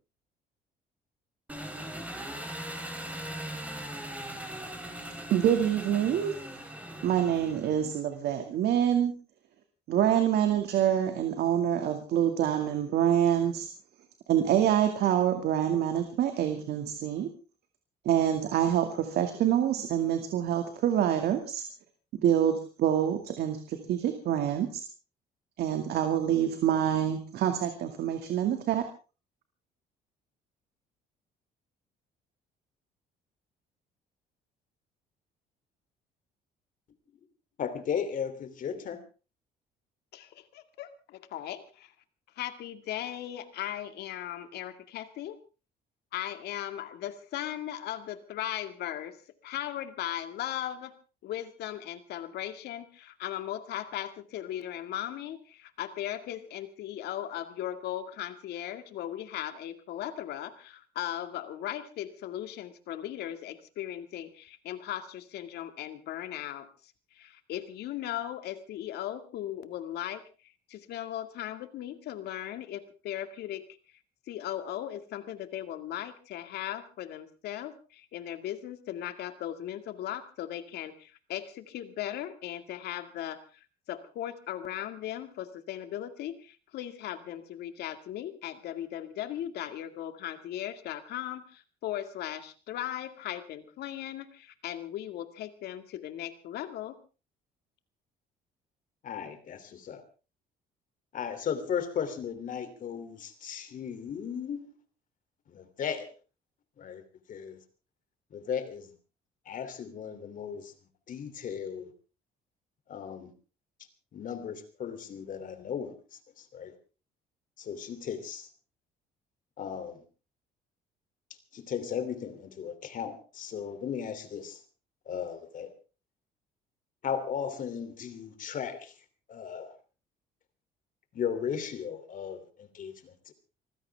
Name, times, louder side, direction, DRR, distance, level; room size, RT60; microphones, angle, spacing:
Engine, 1.5-8.0, right 1 dB, 10° right, 3.8 m, -40 dB
voice 1, 5.3-6.3 7.0-9.1 9.9-13.7 14.3-17.3 18.0-21.6 22.1-24.8 25.6-28.8, right 10 dB, 70° right, 6 dB, 2.3 m, -26 dB
voice 2, 37.6-39.0 99.0-100.0 101.1-104.7 105.5-106.1 106.8-107.0 107.3-107.6 108.3-108.9 109.4-110.7 111.1-111.9 112.9-113.3 114.1-116.7 117.6-118.5 119.6-120.0 121.5-124.6 125.0-125.7 127.0-128.9 129.3-129.7 131.1-133.3, left 7 dB, 50° left, 10 dB, 3.1 m, -36 dB
voice 3, 40.1-41.9 42.4-45.4 46.1-49.2 49.4-50.9 51.2-66.7 67.2-73.6 74.3-83.4 83.9-97.0, left 12 dB, 75° left, 9 dB, 2.2 m, -38 dB
25.5 x 15.5 x 3.6 m, 0.34 s
cardioid pair, 110°, 17 cm